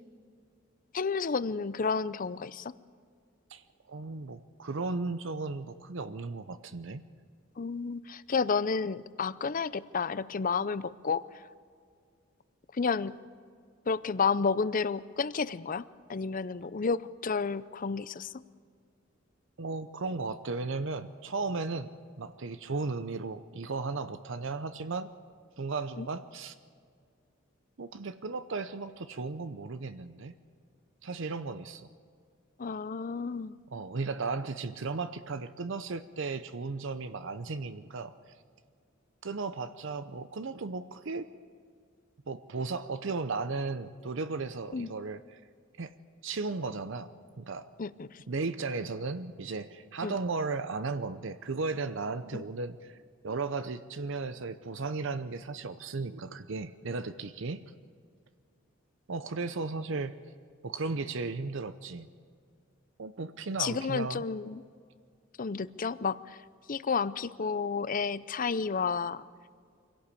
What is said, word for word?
햄손 그런 경우가 있어? 어, 뭐 그런 적은 뭐 크게 없는 것 같은데. 음, 그냥 너는, 아, 끊어야겠다. 이렇게 마음을 먹고, 그냥 그렇게 마음 먹은 대로 끊게 된 거야? 아니면은 뭐 우여곡절 그런 게 있었어? 뭐 그런 것 같아. 왜냐면 처음에는 막 되게 좋은 의미로 이거 하나 못하냐 하지만 응? 중간중간 뭐 근데 끊었다 해서 막 더 좋은 건 모르겠는데? 사실 이런 건 있어. 아, 어, 그러니까 나한테 지금 드라마틱하게 끊었을 때 좋은 점이 막 안 생기니까 끊어봤자 뭐 끊어도 뭐 크게 뭐 보상 어떻게 보면 나는 노력을 해서 응, 이거를 해, 치운 거잖아. 그러니까 응, 응, 내 입장에서는 이제 응, 하던 거를 안 한 건데 그거에 대한 나한테 응, 오는 여러 가지 측면에서의 보상이라는 게 사실 없으니까 그게 내가 느끼기에 어 그래서 사실 뭐 그런 게 제일 힘들었지. 어, 뭐 피나 안 지금은 피나 좀, 좀 느껴? 막, 피고 안 피고의 차이와,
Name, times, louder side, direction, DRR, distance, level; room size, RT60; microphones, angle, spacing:
voice 1, 0.9-2.7 7.6-11.2 12.7-13.2 13.9-18.3 26.0-26.1 32.6-33.6 44.7-44.9 47.8-48.1 50.0-50.1 52.3-52.4 63.6-64.6 65.4-66.4 66.7-69.2, left 5 dB, 40° left, 16 dB, 0.6 m, -31 dB
voice 2, 3.5-7.0 19.6-21.9 22.2-25.1 25.6-26.5 27.8-30.3 31.0-31.9 33.7-38.1 39.2-41.3 42.3-45.4 45.8-45.9 46.2-47.7 48.3-53.0 53.2-57.6 59.1-60.1 60.6-62.1 63.0-64.2, right 3 dB, 65° right, 11 dB, 0.7 m, -35 dB
24.5 x 17.0 x 8.4 m, 2.1 s
head